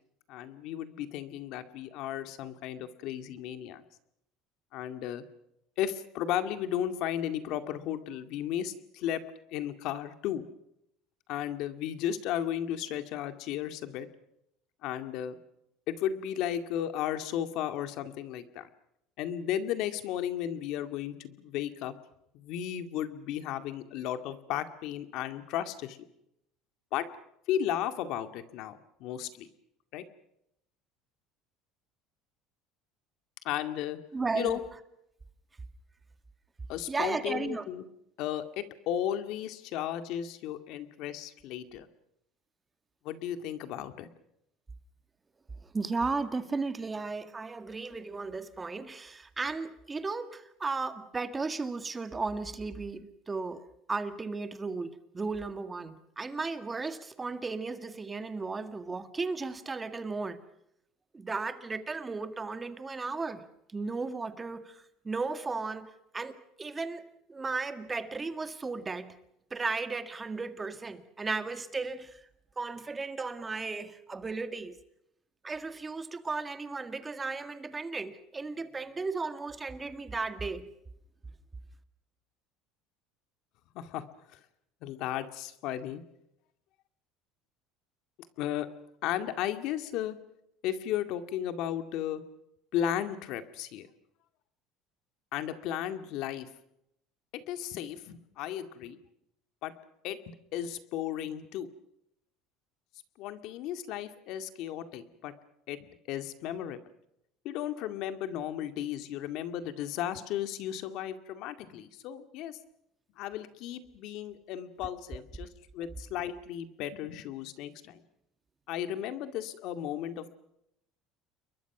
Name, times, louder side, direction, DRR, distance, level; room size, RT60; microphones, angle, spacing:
voice 1, 0.3-3.8 4.7-5.2 5.8-9.2 9.5-10.5 11.3-14.1 14.8-15.4 15.9-18.7 19.2-21.9 22.3-26.0 26.9-27.1 27.5-29.5 29.9-30.0 33.4-34.0 34.3-34.6 36.7-37.8 38.2-41.9 43.0-44.1 83.7-84.0 84.3-84.4 84.8-86.0 88.4-88.7 89.0-90.2 90.6-92.2 92.7-93.9 95.3-96.5 97.3-99.0 99.6-99.7 100.0-101.7 103.2-105.3 105.7-106.8 107.4-112.6 113.2-115.5 115.7-118.0 118.7-120.3, left 11 dB, 60° left, 9 dB, 2.1 m, -34 dB
voice 2, 34.1-34.6 36.9-37.7 45.7-60.4 61.1-63.4 63.7-69.1 69.5-72.2 72.6-74.8 75.4-80.7, right 4 dB, 15° right, 10 dB, 1.8 m, -35 dB
29.0 x 22.5 x 6.1 m, 0.79 s
cardioid pair, 135°, 0 cm